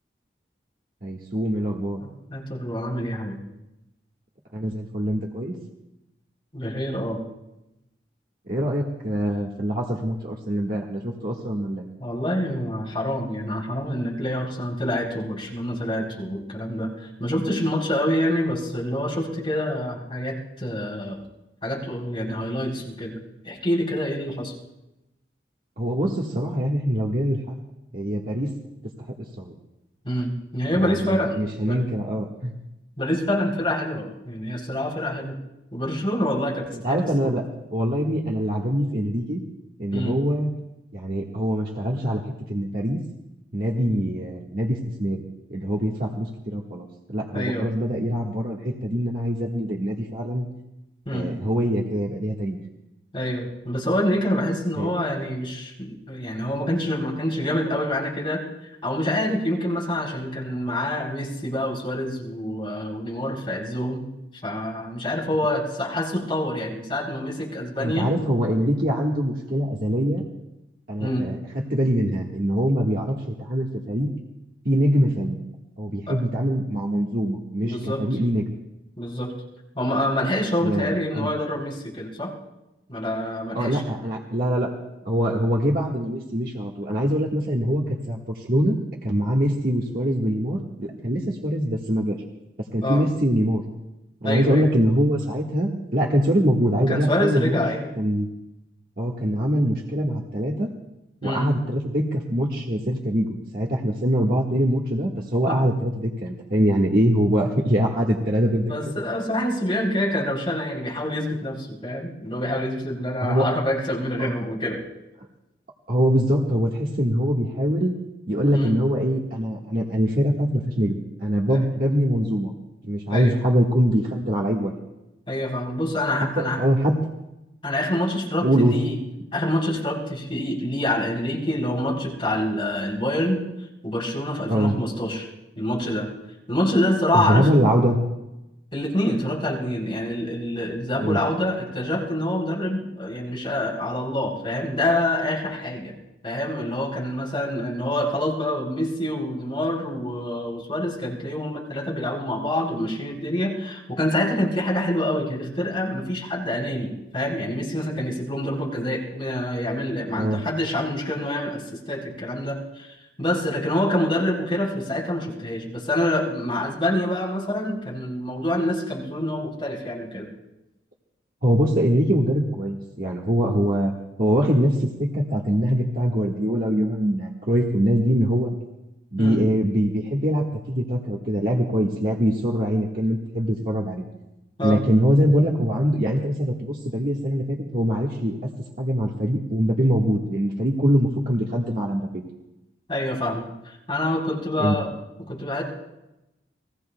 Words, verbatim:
هيسوم، ايه الاخبار؟ انت بتبقى عامل ايه يا حبيبي؟ انا زي الفل، انت كويس؟ بخير اه. ايه رايك آه، في اللي حصل في ماتش ارسنال امبارح ده؟ شفته اصلا ولا ايه؟ والله حرام يعني حرام ان تلاقي ارسنال طلعت وبرشلونة طلعت والكلام ده. ما شفتش الماتش قوي يعني، بس اللي هو شفت كده حاجات آه، حاجات يعني هايلايتس وكده. احكي لي كده ايه اللي حصل. هو بص، الصراحه يعني احنا لو جينا للحق، هي باريس تستحق الصعود. امم يعني هي باريس يعني فعلا مش بار- هننكر اه باريس فعلا فرقة حلوة، يعني هي الصراحة فرقة حلوة. وبرشلونة والله كانت انت تستحق عارف، انا الصراحة. لا والله يا ابني، انا اللي عجبني في انريكي ان امم هو يعني هو ما اشتغلش على حته ان باريس نادي آه، نادي استثماري اللي هو بيدفع فلوس كتيره وخلاص. لا، هو ايوه. خلاص بدأ يلعب بره الحته دي، ان انا عايز ابني للنادي فعلا امم آه، هويه كده يبقى ليها تاريخ. ايوه، بس هو انريكي انا بحس ان هو يعني مش، يعني هو ما كانش ما كانش جامد قوي معانا كده. او مش عارف، يمكن مثلا عشان كان معاه ميسي بقى وسواريز و- ونيمار في عزهم، فمش عارف هو حاسه اتطور يعني من ساعة ما مسك انت اسبانيا. عارف، هو انريكي عنده مشكله ازليه. انا امم آه، اخدت بالي منها ان هو ما بيعرفش يتعامل في فريق فيه نجم فريق. هو بيحب يتعامل مع منظومه مش كفريق بالظبط. ليه نجم. بالظبط. هو ما ما لحقش، هو يعني متهيألي ان هو انا يدرب ميسي كده صح؟ ما لا ما اه لا لحقش. انا لا لا لا هو هو جه بعد ما ميسي مشي على طول. انا عايز اقول لك مثلا ان هو كانت ساعه برشلونه كان معاه ميسي وسواريز ونيمار. لا، كان لسه سواريز بس ما جاش، بس كان في اه. ميسي ونيمار. انا عايز ايوه اقول ايوه. لك ان هو ساعتها، لا كان سواريز موجود. عايز كان اقول لك سواريز اول رجع، ماتش ايوه. كان اه كان عمل مشكله مع الثلاثه، وقعد امم الثلاثه دكه في ماتش سيلتا فيجو. ساعتها احنا خسرنا اربعه اتنين الماتش ده، بس هو قعد الثلاثه دكه. انت فاهم يعني ايه هو يقعد الثلاثه دول دكه؟ بس لا، بس بحس بيعمل كده كان روشانة، يعني بيحاول يثبت نفسه، فاهم اللي هو بيحاول يثبت ان انا هو هعرف اكسب من غيرهم وكده. هو بالظبط، هو تحس ان هو بيحاول يقول لك ان امم هو ايه، انا انا انا الفرقه بتاعتي ما فيهاش نجم. انا بب- ببني منظومه، مش عايز ايوه حاجه يكون بيخدم على لعيب واحد. ايوه فاهم. بص انا حتى انا اه حتى انا اخر ماتش اتفرجت قول قول. ليه، اخر ماتش اتفرجت فيه ليه على انريكي اللي هو الماتش بتاع ال- البايرن وبرشلونة في اه، ألفين وخمستاشر. الماتش ده الماتش ده الصراحة الذهاب عارف. ولا العوده؟ الاثنين اتفرجت على الاثنين، يعني ال- ال- الذهاب امم والعودة. اكتشفت ان هو مدرب يعني مش على الله، فاهم؟ ده اخر حاجة، فاهم؟ اللي هو كان مثلا ان هو خلاص بقى ميسي ونيمار و- وسواريز كان تلاقيهم هم الثلاثة بيلعبوا مع بعض وماشيين الدنيا. وكان ساعتها كان في حاجة حلوة قوي، كانت الفرقة مفيش حد اناني، فاهم؟ يعني ميسي مثلا كان يسيب لهم ضربة جزاء، يعمل، ما عنده اه حدش عنده مشكلة انه يعمل اسيستات الكلام ده. بس لكن هو كمدرب وكده في ساعتها ما شفتهاش. بس انا مع اسبانيا بقى مثلا كان الموضوع الناس كانت بتقول ان هو مختلف يعني وكده. هو بص، انريكي مدرب كويس. يعني هو هو هو واخد نفس السكه بتاعت النهج بتاع جوارديولا ويوهان كرويف والناس دي، ان هو امم بي بي بيحب يلعب تكتيكي تاكا وكده. لعب كويس، لعب يسر عينك كأنك تحب تتفرج عليه. اه. لكن هو زي ما بقول لك، هو عنده يعني، انت مثلا لو تبص باريس السنه اللي فاتت، هو ما عرفش ياسس حاجه مع الفريق ومبابي موجود، لان الفريق كله المفروض كان بيخدم على مبابي. ايوه فاهم. انا كنت انت بقى كنت بقى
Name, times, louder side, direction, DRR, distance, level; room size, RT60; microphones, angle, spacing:
voice 1, 1.0-2.0 4.5-5.6 8.5-11.9 25.8-27.4 27.9-28.5 29.4-29.5 30.7-32.5 36.8-39.4 39.8-40.5 40.9-42.2 42.5-43.0 43.5-45.2 45.5-50.4 51.1-52.6 54.8-54.9 67.8-70.2 70.9-74.1 74.6-75.4 75.8-78.4 80.6-81.3 83.5-84.7 85.0-88.7 89.0-92.2 92.7-93.6 94.2-97.6 98.0-98.3 99.0-100.7 101.2-108.7 113.2-113.5 114.2-114.3 115.9-117.9 118.3-122.5 122.8-124.7 126.4-127.0 128.4-128.8 134.5-134.8 137.1-138.0 141.0-141.2 160.1-160.4 171.4-173.9 174.2-178.5 179.1-184.1 184.6-188.4 188.8-192.2 194.6-194.7, equal, 50° right, -2 dB, 1.6 m, -23 dB
voice 2, 2.0-3.4 6.5-7.2 12.0-21.2 21.6-23.2 23.4-24.5 30.0-31.8 33.0-35.3 35.7-37.3 39.9-40.2 47.3-47.7 51.1-51.3 53.1-58.4 58.8-64.1 64.4-68.1 71.0-71.3 76.1-76.2 77.6-78.0 79.0-79.3 79.7-82.3 82.9-83.8 92.8-93.0 94.2-94.6 96.9-97.9 101.2-101.5 105.5-105.6 108.7-114.8 118.5-118.7 121.5-121.6 123.1-123.4 125.3-126.6 127.6-129.0 129.3-133.4 133.8-135.3 135.6-136.1 136.5-137.5 138.7-145.9 146.2-170.3 179.2-179.4 184.6-184.8 192.9-194.9 195.2-195.6, left 1 dB, 30° left, -3 dB, 4.1 m, -26 dB
30.0 x 21.0 x 2.3 m, 0.93 s
head